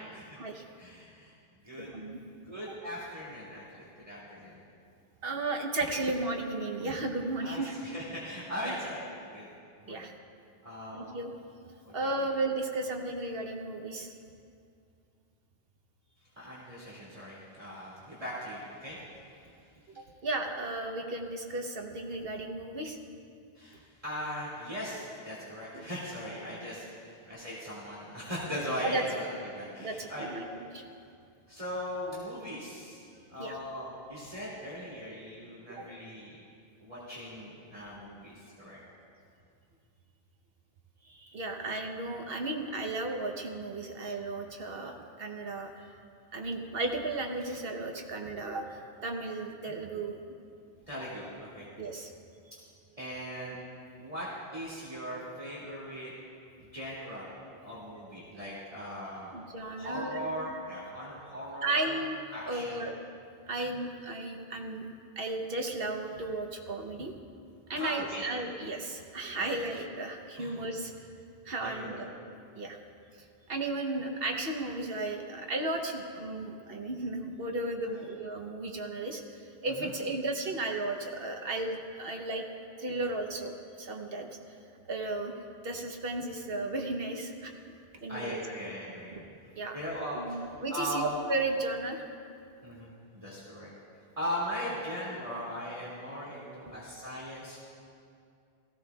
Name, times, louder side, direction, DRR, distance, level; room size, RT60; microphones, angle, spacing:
voice 1, 0.8-1.3 1.6-2.1 2.5-4.6 7.4-9.0 9.3-9.5 9.8-10.1 10.6-11.1 11.8-12.1 16.4-19.1 23.5-29.3 29.5-30.3 31.5-33.0 33.3-36.4 36.8-38.8 49.7-49.8 50.9-51.7 53.0-53.6 54.0-56.1 56.7-57.3 57.6-59.3 59.8-61.9 62.3-62.9 67.7-68.2 69.3-69.6 70.3-70.5 71.6-72.0 77.9-78.0 79.8-79.9 88.1-89.1 89.7-90.4 90.7-91.1 92.6-93.7 94.2-97.6, equal, 35° right, -9 dB, 2.5 m, -39 dB
voice 2, 1.8-2.2 5.2-7.8 8.6-8.8 9.9-10.1 10.9-11.3 11.9-14.1 19.9-23.0 25.7-25.8 28.8-29.0 29.8-30.8 33.4-33.6 35.8-35.9 41.0-45.9 46.3-50.2 51.8-52.1 59.3-60.6 61.6-62.9 63.5-64.9 65.2-67.1 67.7-70.9 71.4-72.1 72.6-72.8 73.5-82.4 82.8-84.3 84.9-85.4 85.6-87.5 88.0-88.4 89.1-89.2 89.6-89.8 90.1-92.0, right 2 dB, 65° right, 3 dB, 1.2 m, -34 dB
17.5 x 15.5 x 2.3 m, 2.4 s
omnidirectional pair, 1.0 m